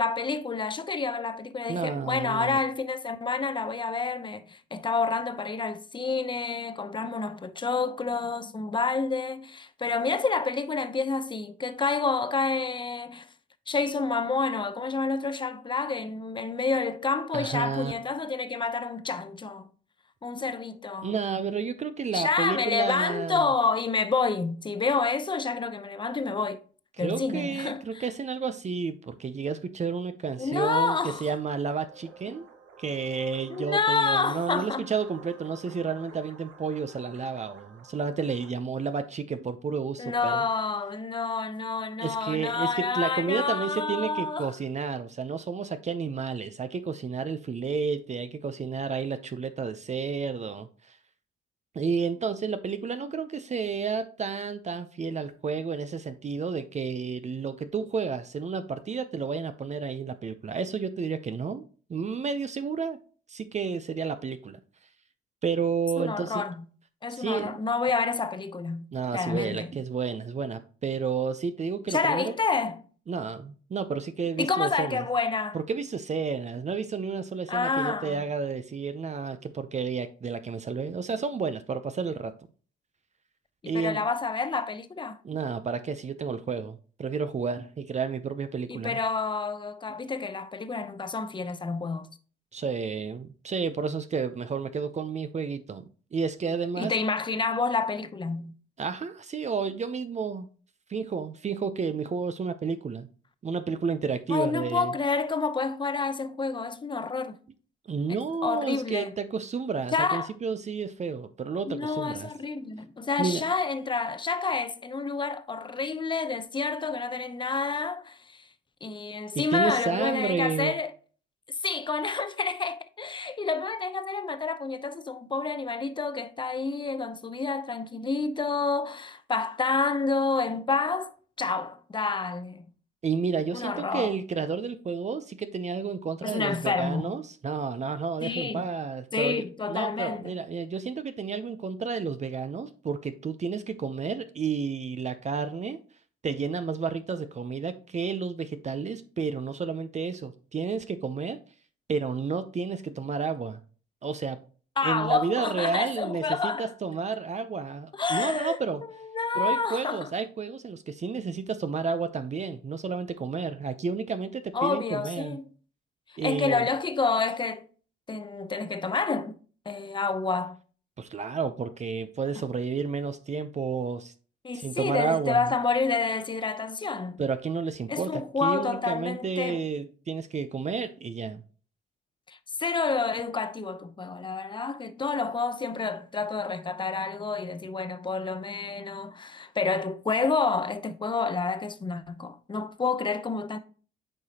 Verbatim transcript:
la película. Yo quería ver la película y dije, bueno, ahora No. el fin de semana la voy a ver. Me estaba ahorrando para ir al cine, comprarme unos pochoclos, un balde. Pero mirá si la película empieza así, que caigo, cae Jason Momoa, no, ¿cómo se llama el otro? Jack Black en, en medio del campo y ya a Ajá. puñetazo tiene que matar a un chancho, un cerdito. No, pero yo creo que la Ya me película, levanto y me voy. Si veo eso, ya creo que me levanto y me voy del creo cine. que, creo que hacen algo así, porque llegué a escuchar una canción que se No, llama Lava Chicken, que yo te digo, no, no lo he no. escuchado completo, no sé si realmente avienten pollos a la lava o solamente le llamó Lava Chicken por puro gusto, pero No, no, no, es no, que, es no, que la no, comida también se tiene que no. cocinar, o sea, no somos aquí animales, hay que cocinar el filete, hay que cocinar ahí la chuleta de cerdo. Y entonces la película no creo que sea tan, tan fiel al juego en ese sentido de que lo que tú juegas en una partida te lo vayan a poner ahí en la película. Eso yo te diría que no. Medio segura, sí que sería la película. Es Pero un entonces, horror, es un horror. sí, No voy a ver esa película, no, sí, ve, la que claramente. es buena, es buena. Pero sí, te digo que la ¿Ya la primera, viste? no, no, pero sí que he ¿Y visto cómo sabes que es escenas. buena? Porque he visto escenas, no he visto ni una sola escena que yo te Ah, haga de decir, nada, qué porquería de la que me salvé. O sea, son buenas para pasar el rato. ¿y pero la Y vas a ver la película? no, ¿para qué? Si yo tengo el juego. Prefiero jugar y crear mi propia Y película. pero ca- viste que las películas nunca son fieles a los juegos. Sí, sí, por eso es que mejor me quedo con mi jueguito. Y es que Y te además, imaginas vos la película. ajá, sí, o yo mismo fijo, fijo que mi juego es una película. Una película Ay, interactiva no puedo de... creer cómo puedes jugar a ese juego. Es un horror. Es No, es que te horrible. acostumbras. Al Ya, principio sí es feo, pero luego te no, es acostumbras. horrible. O sea, Mira, ya entra, ya caes en un lugar horrible, desierto, que no tenés nada. Y y encima tienes lo primero que tenés que hambre. hacer, sí, con hambre. Y lo primero que tenés que hacer es matar a puñetazos a un pobre animalito que está ahí eh, con su vida tranquilito, pastando, en paz. Chau, dale. Y mira, yo Un siento que horror. el creador del juego sí que tenía algo en contra Es de un los enfermo. veganos. No, no, no, déjame en Sí, paz. Pero yo, sí, no, pero totalmente. mira, mira, yo siento que tenía algo en contra de los veganos porque tú tienes que comer y la carne te llena más barritas de comida que los vegetales, pero no solamente eso, tienes que comer, pero no tienes que tomar agua. O sea, en la vida Agua, real eso es necesitas peor. tomar agua. No, no, no, pero... Pero hay juegos, No. hay juegos en los que sí necesitas tomar agua también, no solamente comer. Aquí únicamente te piden Obvio, comer. sí. Es que lo Y lógico es que ten- tenés que tomar eh, agua. pues claro, porque puedes sobrevivir menos tiempo s- Y sin sí, tomar de- te vas agua. a morir de deshidratación. Pero aquí no les Es importa, un aquí juego totalmente únicamente tienes que comer y ya. cero educativo tu juego, la verdad. Que todos los juegos siempre trato de rescatar algo y decir, bueno, por lo menos. Pero tu juego, este juego, la verdad que es un asco. No puedo creer cómo tan.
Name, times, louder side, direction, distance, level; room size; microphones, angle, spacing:
voice 1, 0.0-13.3 13.7-19.7 20.2-21.1 22.1-26.6 27.0-28.1 30.4-31.3 33.5-34.9 40.0-44.5 66.0-66.7 67.0-69.7 71.9-72.8 74.4-75.6 77.5-78.2 83.6-85.2 88.7-92.1 96.8-98.5 104.3-107.4 108.4-109.1 109.9-110.3 111.7-118.5 118.8-120.9 121.6-132.7 133.5-134.1 136.2-137.2 138.2-138.7 139.1-140.3 154.8-156.7 157.9-160.1 164.5-165.5 166.1-167.6 168.1-169.4 169.7-170.6 174.4-177.2 177.9-179.6 182.3-193.6, left 4 dB, 25° left, 0.7 m, -29 dB
voice 2, 1.7-2.6 17.3-17.9 21.0-23.5 27.0-32.4 32.8-40.5 42.0-51.0 51.7-61.6 61.9-63.0 63.3-64.6 65.4-66.4 67.1-67.6 68.9-72.3 73.1-75.0 75.5-82.3 83.7-84.0 85.2-89.0 92.5-96.9 98.8-100.5 100.9-103.1 103.4-104.9 107.9-112.3 113.2-113.4 119.3-120.7 133.0-145.8 146.2-151.4 151.9-153.6 154.0-154.4 154.8-158.8 159.4-165.4 166.2-166.7 171.0-174.1 174.5-175.5 177.2-181.4, right 5 dB, 35° right, 0.6 m, -31 dB
sound 1, 31.9-38.5, right 6 dB, 80° right, 1.3 m, -50 dB
8.8 x 4.8 x 2.9 m
cardioid pair, 90°, 20 cm